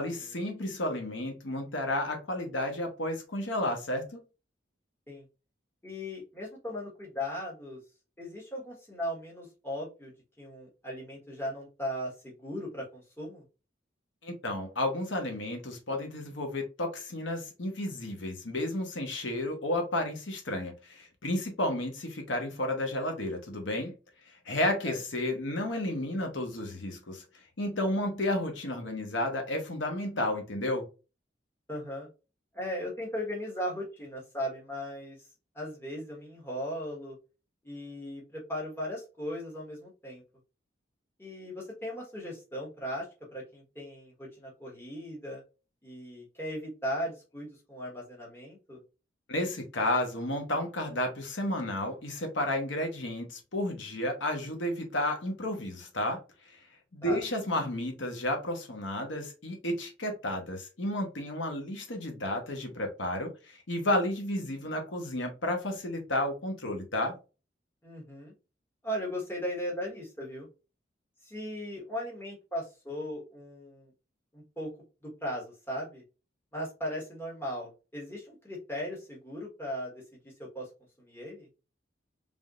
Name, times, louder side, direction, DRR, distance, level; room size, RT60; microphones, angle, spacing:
voice 1, 0.0-4.2 14.2-23.9 24.3-27.2 27.6-30.9 49.3-56.2 56.9-67.2, left 1 dB, 85° left, 4 dB, 1.1 m, -32 dB
voice 2, 5.8-7.8 8.2-10.1 10.4-13.4 24.8-25.0 31.7-32.1 32.5-35.2 35.5-37.2 37.6-40.2 41.2-45.4 45.8-48.8 57.0-57.2 67.8-68.3 68.8-70.5 71.2-73.9 74.3-74.7 75.0-76.0 76.5-80.7 81.0-81.5, equal, 15° left, -3 dB, 1.4 m, -37 dB
3.5 x 3.4 x 2.4 m, 0.30 s
head